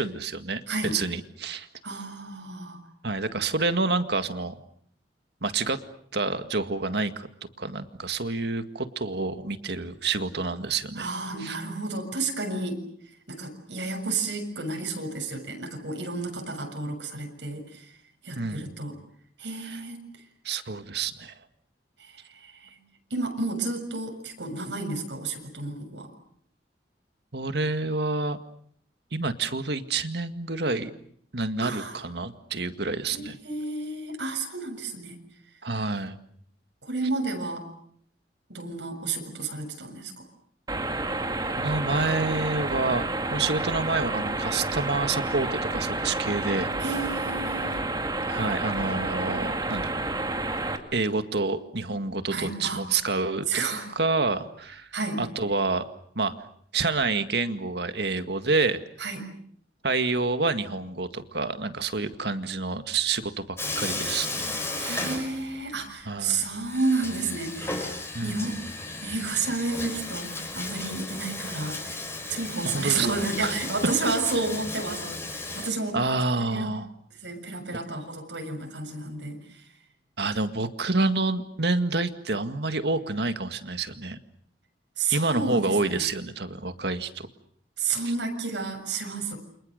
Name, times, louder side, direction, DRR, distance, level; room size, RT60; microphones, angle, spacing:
voice 1, 0.0-0.6 0.9-1.7 3.0-4.5 5.4-5.8 6.1-7.3 7.6-11.1 11.4-11.6 18.4-18.7 19.6-19.8 20.4-21.3 27.3-28.4 29.1-30.9 31.3-33.4 35.6-36.2 41.6-46.7 48.3-49.9 50.9-53.5 54.0-54.9 55.2-55.9 56.2-56.3 56.7-58.8 59.8-65.1 66.1-66.4 68.1-68.6 72.6-73.1 73.4-73.5 74.0-74.1 75.9-76.9 77.7-77.8 80.2-84.2 85.1-87.3, right 3 dB, 65° right, 9 dB, 2.0 m, -28 dB
voice 2, 0.7-1.0 1.8-2.8 11.0-12.8 13.3-17.9 18.2-19.0 19.4-20.0 22.0-22.8 23.1-26.1 31.6-32.0 33.1-35.2 36.8-37.7 38.5-40.3 46.8-47.9 52.3-52.8 53.5-53.9 54.9-55.2 59.0-59.3 64.8-67.9 68.2-68.5 69.0-72.0 72.3-76.0 76.4-76.7 77.2-79.6 85.0-86.1 87.8-89.4, right 3 dB, 80° right, 4 dB, 7.1 m, -31 dB
Rocket Take-off Sound, 40.7-50.8, right 2 dB, 20° right, 2.5 m, -30 dB
Bathtub (filling or washing), 63.6-65.8 66.1-66.2 66.6-75.7, left 2 dB, 15° left, 5.0 m, -34 dB
29.5 x 27.0 x 6.6 m, 0.64 s
head